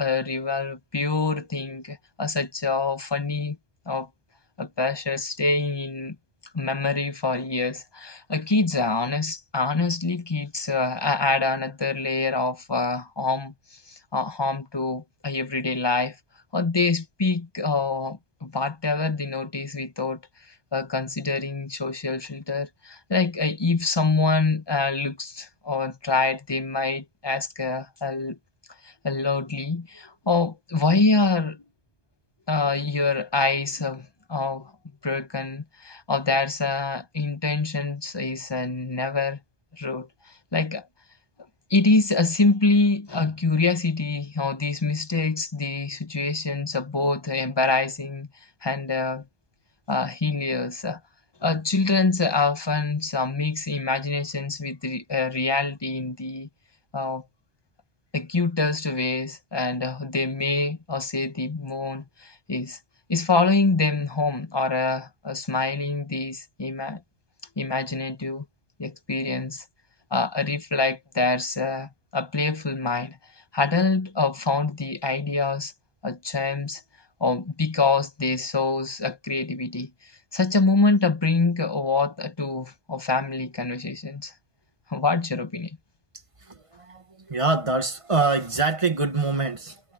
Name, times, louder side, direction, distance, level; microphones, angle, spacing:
voice 1, 0.0-3.6 3.9-4.1 4.6-6.2 6.5-13.5 13.9-16.2 16.5-20.2 20.7-28.4 28.8-31.6 32.5-34.7 35.0-39.4 39.7-40.1 40.5-40.8 41.7-48.3 48.6-49.2 49.9-51.0 51.4-56.5 56.9-57.2 58.1-62.8 63.1-67.0 67.6-68.4 68.8-69.6 70.1-73.2 73.5-75.7 76.0-76.8 77.2-79.9 80.3-84.3 84.9-85.8, left 3 dB, 25° left, 1.1 m, -25 dB
voice 2, 86.5-89.8, right 3 dB, 30° right, 1.2 m, -25 dB
omnidirectional pair, 1.1 m